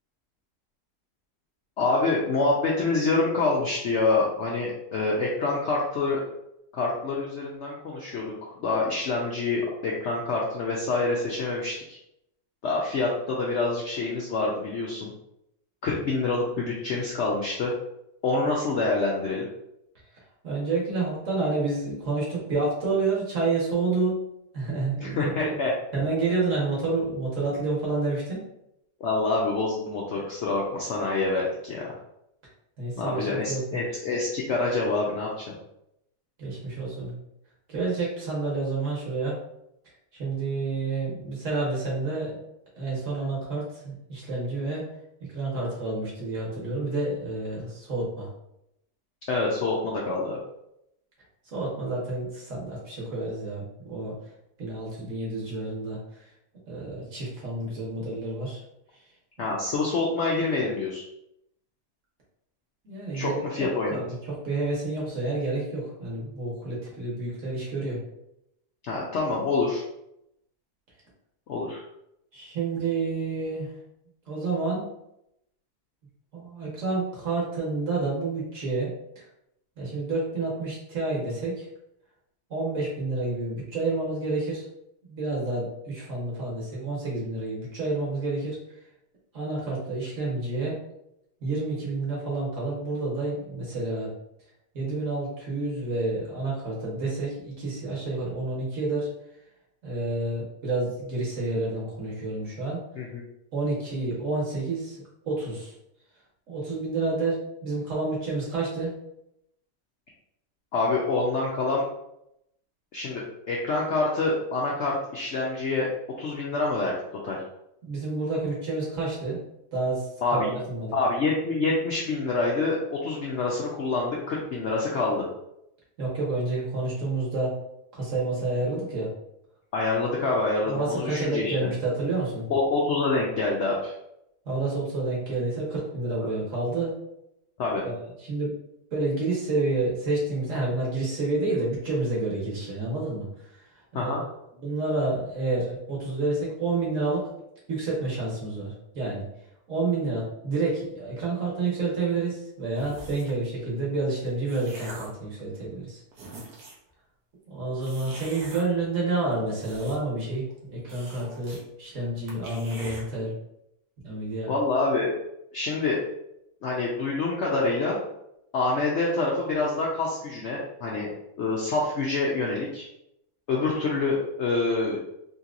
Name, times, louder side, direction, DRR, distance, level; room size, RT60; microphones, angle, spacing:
voice 1, 1.8-6.2 6.7-8.3 8.6-12.0 12.6-15.1 15.8-17.7 18.2-19.4 25.0-25.7 29.0-31.9 32.9-35.5 49.3-50.4 59.4-61.0 63.1-64.0 68.8-69.8 71.5-71.8 103.0-103.2 110.7-111.9 112.9-115.9 116.2-117.0 117.2-117.4 120.2-120.5 120.9-125.3 129.7-131.7 132.5-133.9 137.6-137.8 143.9-144.2 164.5-165.1 165.5-166.0 166.6-168.0 168.5-171.1 171.4-172.9 173.5-175.0, left 3 dB, 70° left, -4 dB, 0.7 m, -26 dB
voice 2, 20.4-24.2 24.5-25.6 25.9-28.4 32.8-33.8 36.4-37.2 37.7-39.4 40.1-42.4 42.8-44.8 45.3-48.3 51.5-54.1 54.6-56.3 56.7-58.6 62.8-68.0 72.3-73.7 74.3-74.9 76.3-79.2 79.8-81.7 82.5-84.6 85.0-88.6 89.3-90.8 91.4-94.1 94.7-99.1 99.8-102.8 103.5-105.0 105.2-105.7 106.5-109.0 117.8-119.4 119.7-120.9 126.0-127.6 127.9-129.1 130.6-132.5 134.4-137.0 137.8-138.0 138.3-138.5 138.9-143.6 143.9-147.3 147.7-149.2 149.7-156.0 157.5-163.3 164.0-164.5, right 3 dB, 55° right, -4 dB, 1.4 m, -29 dB
sound 1, 152.8-153.4 154.1-155.2 155.8-155.9 156.1-156.9 157.8-158.6 159.3-160.2 160.5-160.6 160.9-161.6 161.9-162.0 162.3-163.0, right 2 dB, 80° right, 1.4 m, -43 dB
3.7 x 2.8 x 2.4 m, 0.81 s
omnidirectional pair, 1.7 m